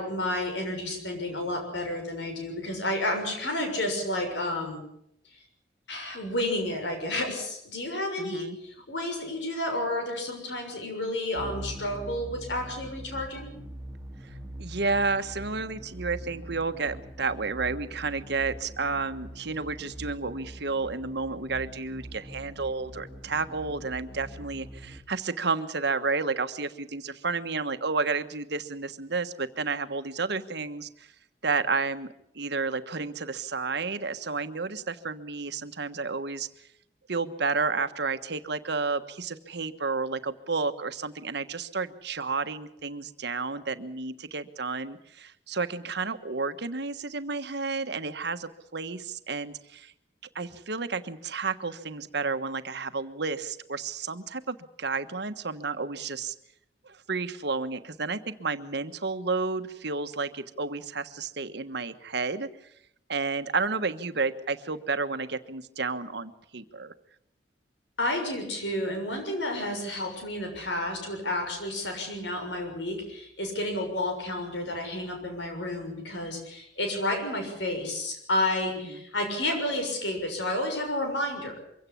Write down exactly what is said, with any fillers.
my energy spending a lot better than I do because I I'm kind of just like um winging it, I guess. Do you have any Mhm. ways that you do that, or are there some times that you really um struggle with actually recharging? Yeah, similarly to you, I think we all get that way, right? We kind of get, um, you know, we're just doing what we feel in the moment we got to do to get handled or tackled. And I'm definitely have succumbed to that, right? Like I'll see a few things in front of me and I'm like, oh, I got to do this and this and this. But then I have all these other things that I'm either like putting to the side. So I noticed that for me, sometimes I always feel better after I take like a piece of paper or like a book or something and I just start jotting things down that need to get done so I can kind of organize it in my head and it has a place and I feel like I can tackle things better when like I have a list or some type of guideline so I'm not always just free flowing it because then I think my mental load feels like it always has to stay in my head and I don't know about you but I, I feel better when I get things down on paper. I do too. And one thing that has helped me in the past with actually sectioning out my week is getting a wall calendar that I hang up in my room because it's right in my face. I Mhm. I can't really escape it. So I always have a reminder.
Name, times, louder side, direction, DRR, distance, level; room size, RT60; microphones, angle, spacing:
voice 1, 0.0-4.8 5.9-13.5 68.0-81.5, left 1 dB, 80° left, 4 dB, 6.7 m, -31 dB
voice 2, 8.2-8.6 14.6-30.9 31.4-32.1 32.3-36.5 37.1-49.9 50.3-56.3 56.8-62.5 63.1-66.9 78.8-79.0, right 4 dB, 65° right, 10 dB, 1.4 m, -31 dB
sound 1, 11.3-25.0, equal, 10° right, 2.2 m, -43 dB
24.0 x 16.5 x 8.6 m, 0.76 s
head